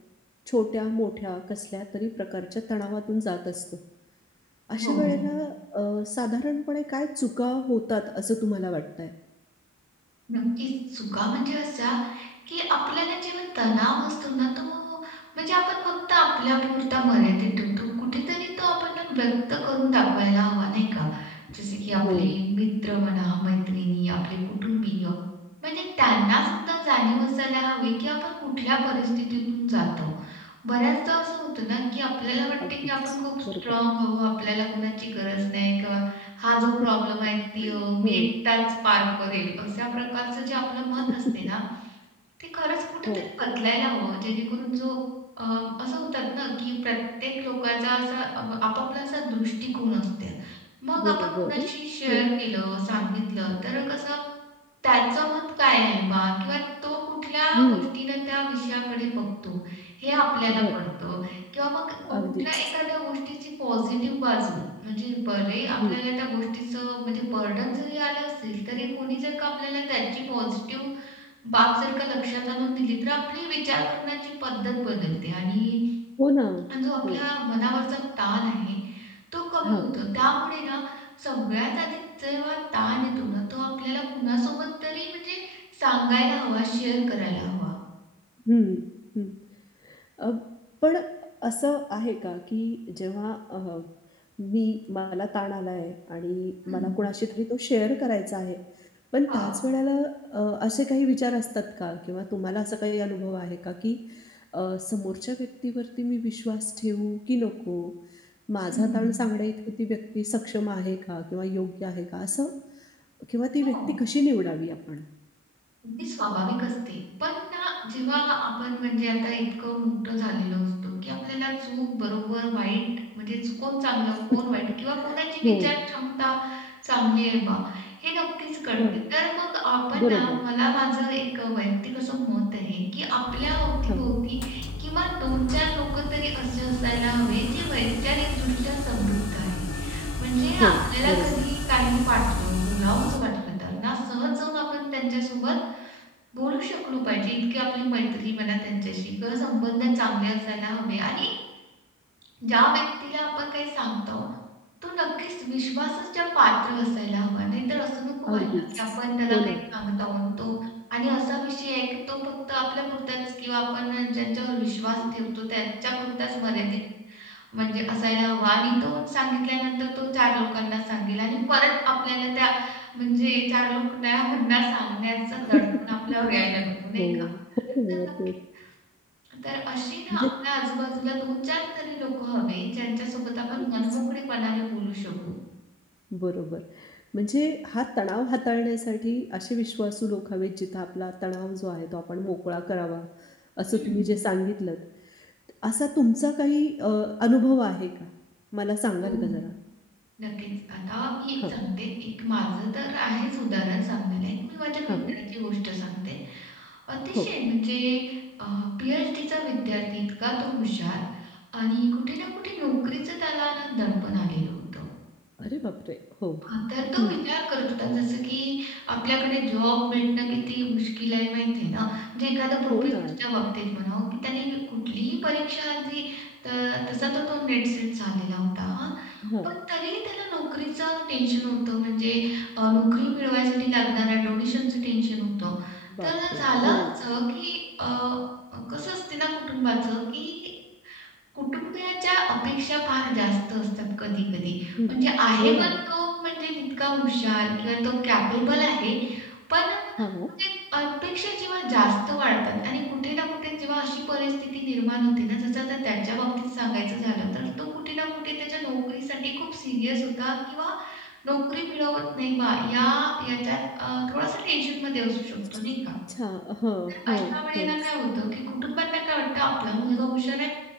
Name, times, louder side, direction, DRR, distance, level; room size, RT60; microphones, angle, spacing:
voice 1, 0.5-3.8 4.7-9.1 22.0-22.4 32.6-32.7 33.1-33.2 33.5-33.6 37.6-38.4 41.1-41.3 43.1-43.3 51.0-51.7 52.1-52.3 57.5-57.8 60.5-60.8 62.1-62.5 65.8-66.0 76.2-76.7 77.0-77.2 79.6-79.9 88.5-88.8 89.1-89.3 89.8-90.4 90.8-91.1 91.4-93.9 94.4-107.9 108.5-112.5 112.8-112.9 113.3-115.0 124.3-124.4 125.0-125.2 125.4-125.8 128.8-129.0 129.9-130.4 133.9-134.1 140.6-141.4 158.3-158.7 159.3-159.6 175.4-175.6 176.4-176.6 177.0-178.4 180.1-180.3 183.5-183.6 185.2-185.3 186.1-194.8 195.1-195.3 195.6-198.1 198.5-199.5 201.4-201.5 204.8-205.1 207.1-207.3 215.4-216.4 217.0-217.1 222.7-223.2 229.2-229.5 235.9-237.0 244.8-244.9 245.4-245.8 250.0-250.3 266.1-267.7, left 2 dB, 20° left, 9 dB, 0.5 m, -27 dB
voice 2, 4.7-5.2 10.3-25.1 25.6-41.6 42.5-45.0 45.4-46.9 47.2-54.2 54.8-75.8 76.7-87.7 96.6-96.8 99.3-99.5 108.7-109.1 113.6-113.9 115.8-122.8 123.1-146.0 146.3-151.3 152.4-154.2 154.8-160.5 160.9-166.8 167.1-177.1 177.9-178.0 179.4-185.3 193.6-194.0 199.0-199.3 200.2-211.0 211.5-214.8 216.4-222.9 223.2-238.2 238.5-240.5 240.8-241.1 241.3-250.1 250.4-265.9 267.1-270.5, right 1 dB, 45° right, -2 dB, 5.0 m, -27 dB
elevator strange grinding, 133.3-143.2, left 2 dB, 80° left, 1.3 m, -30 dB
13.0 x 6.6 x 9.3 m, 1.0 s
head